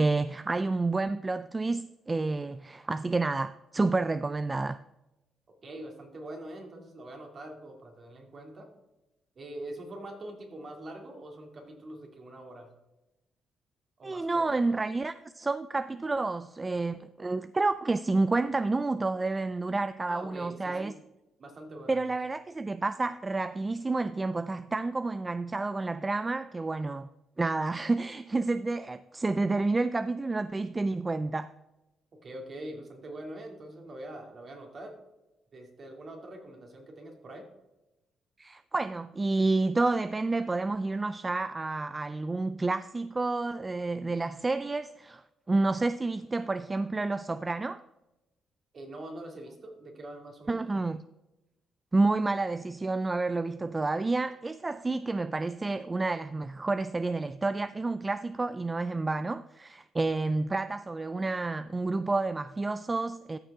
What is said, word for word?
Eh, hay un buen plot twist, eh, así que nada, súper recomendada. Ok, bastante bueno, ¿eh? Entonces lo voy a anotar como para tenerlo en cuenta. Eh, ¿es un formato un tipo más largo o son capítulos de que una hora o Sí, más no, en cortos? realidad son capítulos, eh, creo que cincuenta minutos deben durar cada Ah, ok, uno, o sí, sea, es, sí. Bastante bueno pero la entonces. verdad que se te pasa rapidísimo el tiempo, estás tan como enganchado con la trama que bueno, nada, se te, se te terminó el capítulo y no te diste ni cuenta. Ok, ok, bastante bueno, ¿eh? Entonces lo voy a, lo voy a anotar. Este, ¿alguna otra recomendación que tengas por ahí? Bueno, y todo depende, podemos irnos ya a, a algún clásico de, de las series. No sé si viste, por ejemplo, Los Soprano. Eh, no, no las he visto. ¿De qué van más o menos? Muy mala decisión no haberlo visto todavía. Es así que me parece una de las mejores series de la historia. Es un clásico y no es en vano. Eh, trata sobre una, un grupo de mafiosos.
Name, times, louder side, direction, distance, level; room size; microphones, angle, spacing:
voice 1, 0.0-4.8 14.0-20.9 21.9-27.1 27.4-31.5 38.4-47.8 50.5-51.0 51.9-63.4, right 3 dB, 25° right, 0.3 m, -29 dB
voice 2, 5.6-8.7 9.4-12.7 14.0-14.4 14.7-14.8 20.1-21.0 21.4-22.0 32.2-34.9 35.5-37.5 48.7-50.6, right 1 dB, 45° right, 2.4 m, -44 dB
13.5 x 6.3 x 3.6 m
cardioid pair, 90°, 0 cm